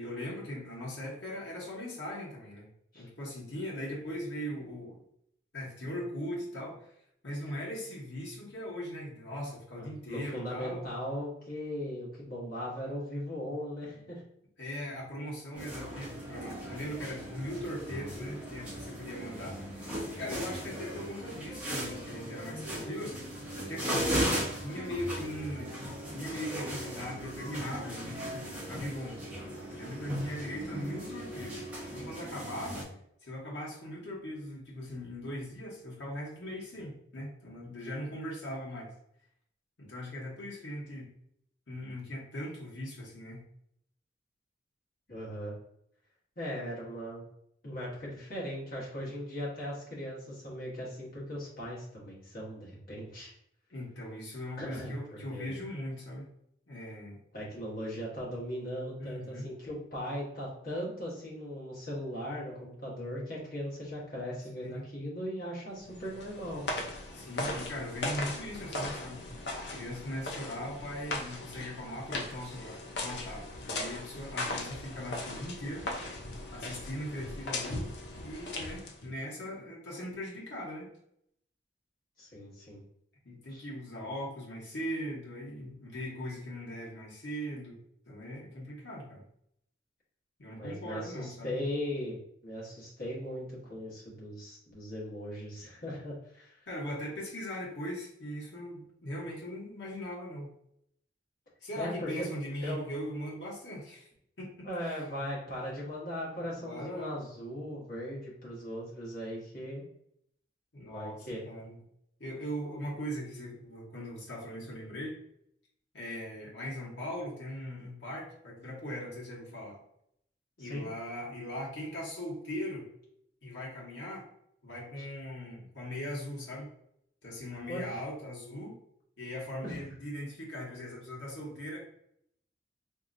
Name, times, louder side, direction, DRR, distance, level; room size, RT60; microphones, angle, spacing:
voice 1, 0.0-2.7 2.9-5.0 5.5-6.9 7.2-10.8 14.6-23.2 23.7-24.1 24.6-25.8 26.1-29.2 29.7-31.7 31.9-32.9 33.2-38.9 39.8-41.1 41.7-43.5 53.7-56.3 56.7-57.2 59.0-59.5 64.6-64.8 67.1-69.3 69.7-75.9 76.5-77.9 78.2-80.9 83.2-87.8 88.1-89.2 90.4-91.6 96.7-100.5 101.6-104.1 104.4-105.0 106.4-107.1 110.7-111.8 112.2-115.2 115.9-119.8 120.6-122.8 123.4-124.2 124.6-126.7 127.2-128.7 129.2-131.8, equal, 85° left, -4 dB, 1.2 m, -40 dB
voice 2, 9.8-14.2 20.9-21.0 45.1-45.5 46.4-47.2 47.6-53.3 54.6-55.6 57.3-66.6 82.2-82.8 83.5-83.6 90.6-92.2 92.4-96.6 101.7-102.3 102.6-102.8 104.6-109.8 110.9-111.4 120.6-120.9 127.7-128.0 129.6-129.8, equal, 55° left, -5 dB, 1.3 m, -38 dB
sound 1, 15.6-32.8, equal, 5° right, 1.0 m, -37 dB
sound 2, 65.8-79.1, left 2 dB, 70° left, 0.6 m, -38 dB
3.8 x 2.9 x 2.5 m, 0.71 s
head